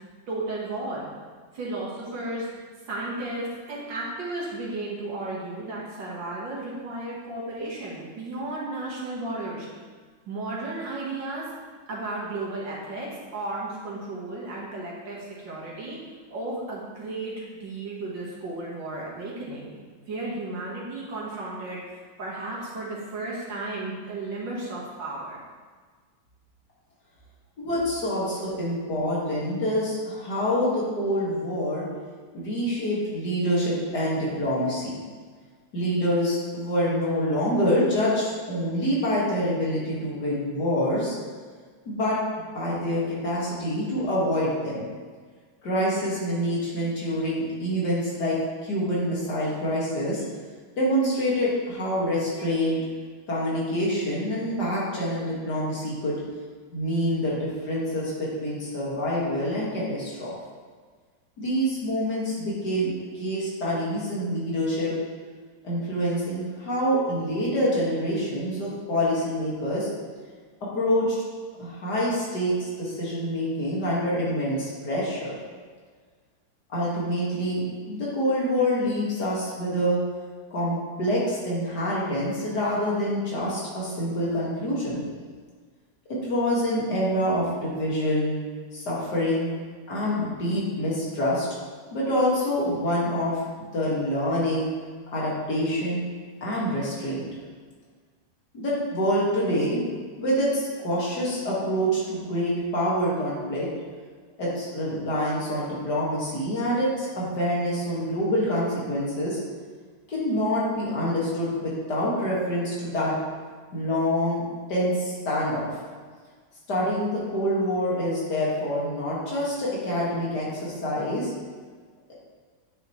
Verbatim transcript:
total war. Philosophers, scientists, and activists began to argue that survival required cooperation beyond national borders. Modern ideas about global ethics, arms control, and collective security owe a great deal to this Cold War awakening, where humanity confronted, perhaps for the first time, the limits of power. What's also important is how the Cold War reshaped leadership and diplomacy. Leaders were no longer judged only by their ability to win wars, but by their capacity to avoid them. Crisis management during events like Cuban Missile Crisis demonstrated how restrained communication and back-channel diplomacy could mean the differences between survival and catastrophe. These moments became case studies in leadership, influencing how later generations of policymakers approached high stakes decision making under immense pressure. Ultimately, the Cold War leaves us with a complex inheritance rather than just a simple conclusion. It was an era of division, suffering, and deep mistrust, but also one of the learning, adaptation, and restraint. The world today, with its cautious approach to great power conflict, its reliance on diplomacy, and its awareness on global consequences, cannot be understood without reference to that long, tense standoff. Studying the Cold War is therefore not just an academic exercise,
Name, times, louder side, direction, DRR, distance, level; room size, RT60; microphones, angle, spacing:
voice 1, 0.3-1.1 1.5-2.5 2.9-9.7 10.3-11.5 11.9-13.1 13.3-16.0 16.3-19.7 20.1-21.8 22.2-25.4, right 2 dB, 70° right, -5 dB, 2.3 m, -34 dB
voice 2, 27.6-31.8 32.3-35.0 35.7-41.2 41.9-42.2 42.5-44.9 45.6-48.4 48.6-50.2 50.8-52.8 53.3-56.2 56.7-60.3 61.4-64.9 65.6-69.9 70.6-71.2 71.6-75.3 76.7-80.0 80.5-85.0 86.1-88.3 88.7-89.5 89.9-91.5 91.9-94.7 95.1-96.0 96.4-97.2 98.5-99.8 100.2-103.7 104.4-109.4 110.1-113.1 113.7-114.4 114.7-115.7 116.7-121.3, equal, 60° left, -6 dB, 2.5 m, -26 dB
9.1 x 6.1 x 3.2 m, 1.5 s
omnidirectional pair, 2.1 m